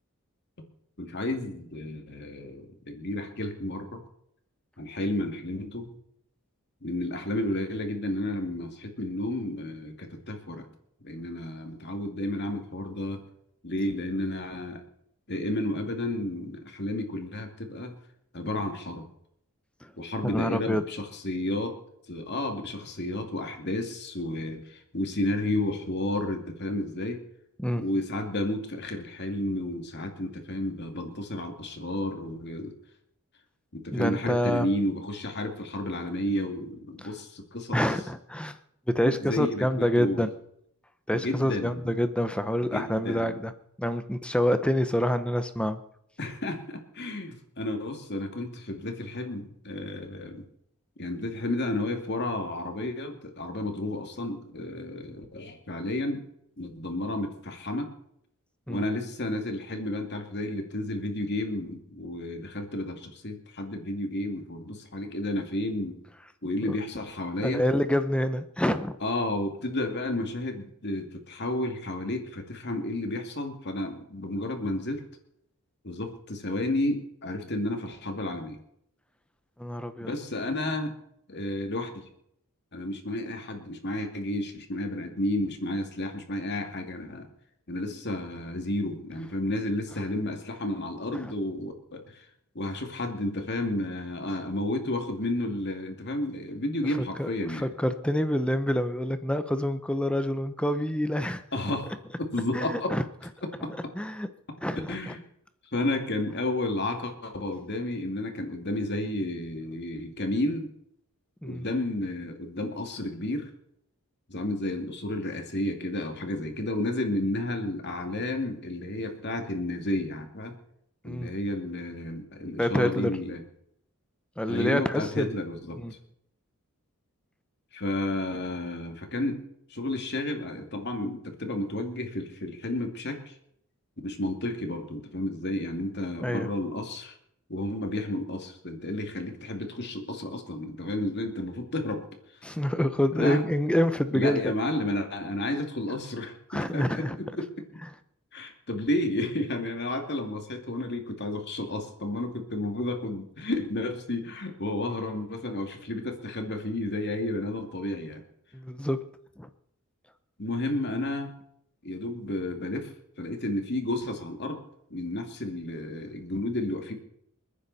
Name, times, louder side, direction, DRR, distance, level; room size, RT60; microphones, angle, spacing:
voice 1, 1.0-4.0 4.8-5.9 6.8-10.7 11.0-13.3 13.6-14.8 15.3-18.0 18.3-19.0 20.0-21.8 22.1-27.2 27.8-32.7 33.7-37.8 39.0-40.2 41.1-42.0 42.6-43.4 46.2-50.4 51.0-56.2 56.6-57.9 58.7-65.9 66.4-67.6 69.0-75.0 75.8-78.6 80.0-80.9 81.3-82.1 82.7-87.3 87.7-92.2 92.5-97.7 101.5-103.0 103.4-103.7 104.9-105.2 105.7-110.7 111.4-113.5 114.3-120.6 121.0-123.4 124.5-125.8 127.7-129.4 129.7-133.3 134.0-137.2 137.5-142.1 143.2-143.4 144.1-147.5 148.3-158.2 160.4-161.3 161.8-162.9 163.2-164.6 164.9-166.9, left 1 dB, 50° left, 4 dB, 2.5 m, -32 dB
voice 2, 20.3-20.8 27.6-27.9 33.9-34.7 37.7-38.6 38.9-40.3 41.1-43.5 43.8-45.8 58.7-58.8 66.7-66.8 67.4-69.0 79.6-80.1 91.1-91.3 97.2-101.4 101.7-101.8 102.5-103.0 104.0-104.3 104.6-105.2 111.4-111.6 121.0-121.3 122.6-123.1 124.4-125.3 125.7-125.9 136.2-136.5 142.4-144.4 146.5-147.2 158.5-159.0 159.4-159.5, equal, 5° left, 10 dB, 0.8 m, -27 dB
28.0 x 9.9 x 4.2 m, 0.72 s
head